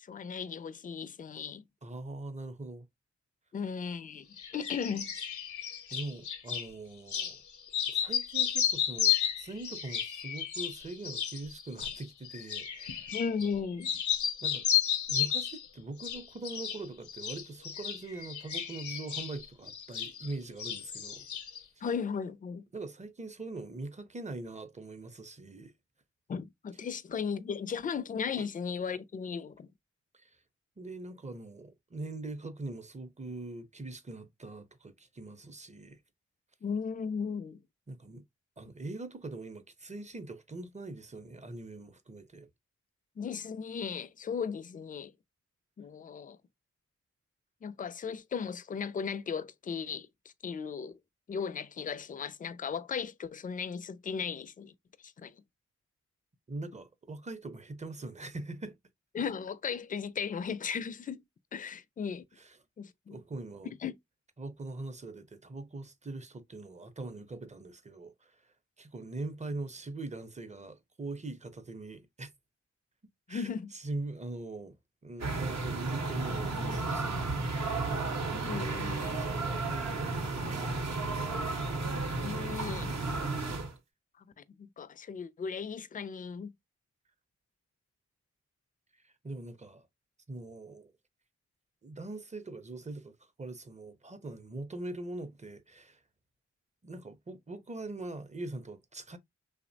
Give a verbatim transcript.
そう、エネルギー欲しいですね。ああ、なるほど。うん。でも、あのー最近結構その、喫煙とかもすごく制限が厳しくなってきてて、うんうん。なんか、昔って僕の子供の頃とかって割とそこら中にあの、タバコの自動販売機とかあったイメージがあるんですけど、はいはいはい。なんか最近そういうのを見かけないなと思いますし、あ、確かに、じ自販機ないですね、言われてみれば。で、なんかあの、年齢確認もすごく厳しくなったとか聞きますし、うん。なんか、あの、映画とかでも今、喫煙シーンってほとんどないですよね。アニメも含めて。ですね。そうですね。もう、なんかそういう人も少なくなってはきて、きてるような気がします。なんか若い人そんなに吸ってないですね。確かに。なんか、若い人も減ってますよね。うん若い人自体も減ってる。いえ。僕も今、タバコの話が出て、タバコを吸ってる人っていうのを頭に浮かべたんですけど、結構年配の渋い男性がコーヒー片手に新聞、あの、うん、スマホを握ってるのを見ますね。うんうん。はい。なんか、それぐらいですかね。でもなんか、その、男性とか女性とか関わらず、その、パートナーに求めるものって、なんかぼ僕は今、ゆうさんと近い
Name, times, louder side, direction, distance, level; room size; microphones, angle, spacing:
voice 1, 0.0-1.6 3.5-5.1 13.1-13.9 21.8-22.6 26.3-29.7 36.6-37.6 43.2-45.1 45.8-46.4 47.6-50.1 50.4-50.9 51.3-54.7 55.0-55.3 59.1-61.2 61.5-62.2 62.8-63.2 63.8-63.9 73.3-73.7 78.3-79.1 82.2-82.9 84.2-84.3 84.6-86.5, left 6 dB, 30° left, 0.3 m, -36 dB
voice 2, 1.8-2.9 5.9-7.4 7.9-13.1 14.4-14.6 15.1-21.3 21.8-21.9 22.7-25.7 28.4-28.5 30.1-30.4 30.8-36.0 37.9-38.2 38.6-42.5 56.5-58.8 62.4-62.6 63.1-63.7 64.4-72.3 73.3-74.8 75.0-77.5 78.5-80.9 89.0-89.9 90.3-90.9 91.8-96.0 96.8-99.2, right 2 dB, 25° right, 0.5 m, -42 dB
sound 1, 4.4-6.7 7.1-7.4 7.7-13.6 13.8-15.7 16.0-16.8 17.1-20.3 20.6-21.6, left 9 dB, 80° left, 0.6 m, -33 dB
sound 2, 75.2-83.7, right 3 dB, 60° right, 0.7 m, -33 dB
2.7 x 2.0 x 2.6 m
cardioid pair, 40°, 29 cm